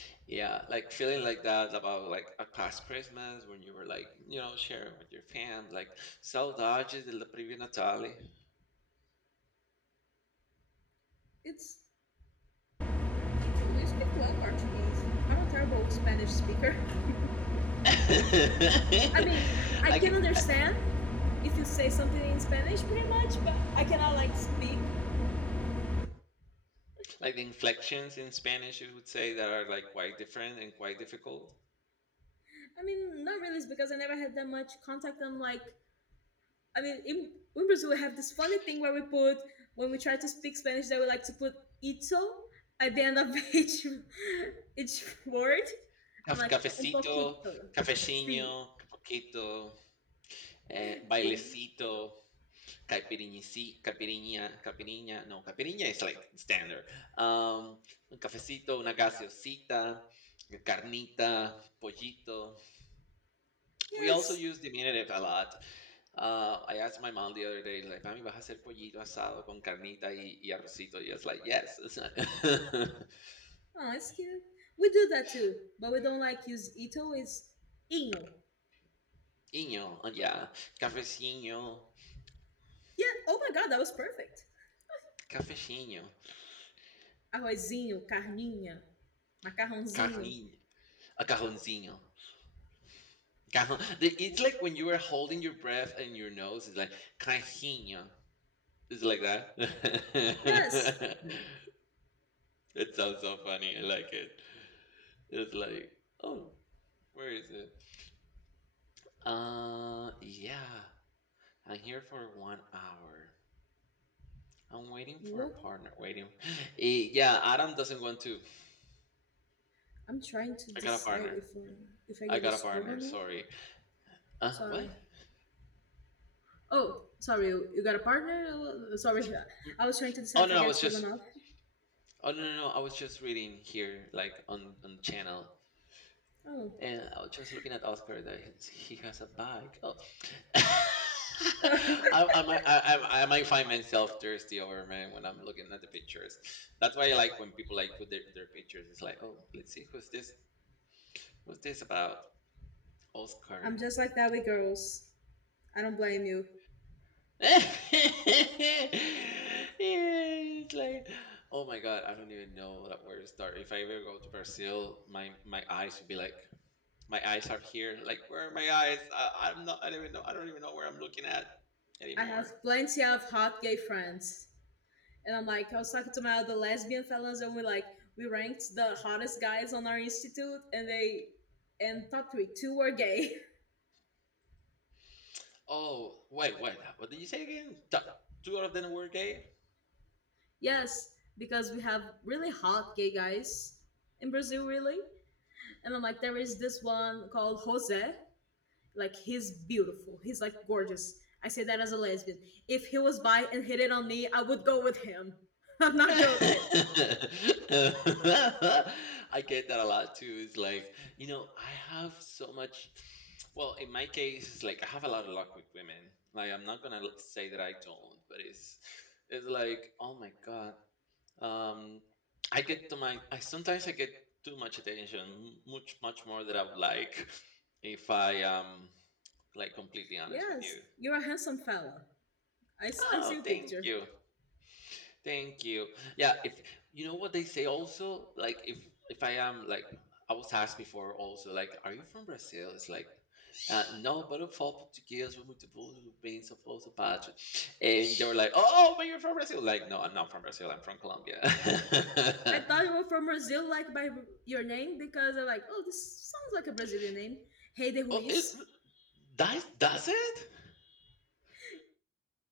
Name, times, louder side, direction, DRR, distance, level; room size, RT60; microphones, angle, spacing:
voice 1, 0.0-2.2 2.5-8.3 17.8-20.0 27.0-31.5 38.4-38.5 44.9-45.1 46.2-48.7 49.0-49.7 50.3-52.1 52.6-57.8 58.2-62.8 63.8-73.5 75.3-75.4 79.5-82.1 85.3-87.1 89.4-89.5 89.9-90.5 91.0-92.4 92.9-93.1 93.5-98.1 98.9-101.7 102.7-105.9 106.2-106.5 107.2-108.1 109.2-110.9 111.7-113.3 114.7-118.7 120.8-121.4 122.3-123.8 124.1-125.2 130.4-131.0 132.2-135.5 135.9-136.1 136.8-150.3 151.1-152.2 153.1-153.8 157.4-166.3 167.1-171.4 172.0-172.5 185.0-188.0 188.4-189.4 206.1-215.4 215.7-220.7 221.4-222.0 222.5-224.1 224.4-227.5 227.8-228.9 229.5-230.8 233.0-234.1 234.7-240.0 240.3-243.0 243.3-244.7 245.1-252.8 256.8-257.1 258.1-258.6 259.3-261.1 261.6-261.8, left 3 dB, 40° left, 6 dB, 2.0 m, -35 dB
sound 1, 12.8-26.0, left 1 dB, 5° left, 2.1 m, -32 dB
voice 2, 13.6-15.0 15.3-17.3 19.1-20.8 21.4-24.8 32.5-35.6 36.7-37.3 37.6-39.4 39.8-41.5 41.8-42.4 42.8-45.7 46.3-46.5 46.8-47.7 48.3-48.5 50.8-51.4 63.9-64.2 73.7-74.4 74.8-77.4 77.9-78.3 83.0-84.3 84.9-85.0 87.3-88.8 89.4-90.3 94.3-94.4 100.4-100.7 115.2-115.5 120.1-123.2 124.6-124.9 126.7-126.9 127.2-131.2 136.4-136.7 137.4-137.7 141.6-142.6 153.6-155.0 155.7-156.4 172.2-174.4 175.2-177.8 178.2-181.2 181.8-183.5 190.6-191.0 191.4-193.7 194.2-195.0 195.6-198.1 198.9-201.1 201.4-202.4 202.7-205.3 205.8-206.6 230.3-230.7 231.0-232.0 232.8-233.9 252.5-257.4 257.8-258.5 261.5-261.8, left 2 dB, 65° left, 5 dB, 2.5 m, -33 dB
26.0 x 14.0 x 3.4 m, 0.39 s
head